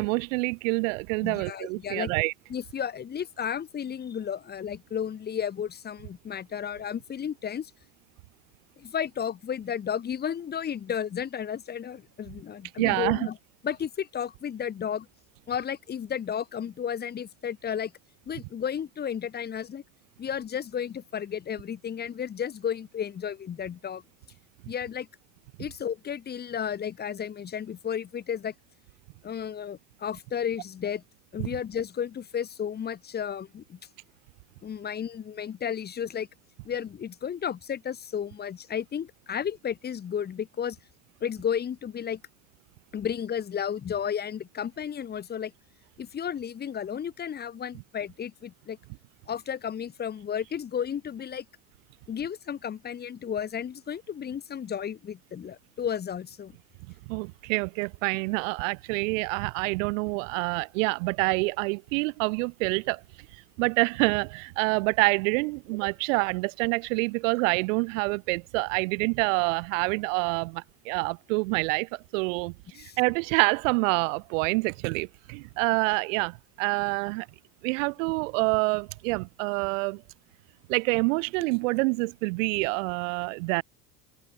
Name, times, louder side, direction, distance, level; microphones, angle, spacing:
voice 1, 0.0-2.3 12.8-13.2 57.1-63.0 63.6-72.5 73.0-77.3 77.6-80.0 80.7-83.6, right 28 dB, 75° right, 1.0 m, -27 dB
voice 2, 1.2-2.1 2.5-7.7 8.8-13.4 13.6-15.1 15.5-17.9 18.3-19.8 20.2-24.0 24.7-25.1 25.6-28.5 29.2-31.0 31.3-33.8 34.6-36.3 36.6-40.8 41.2-42.2 42.9-45.5 46.0-48.8 49.3-51.4 52.1-56.5 72.7-73.0, left 8 dB, 25° left, 0.9 m, -33 dB
supercardioid pair, 100°, 39 cm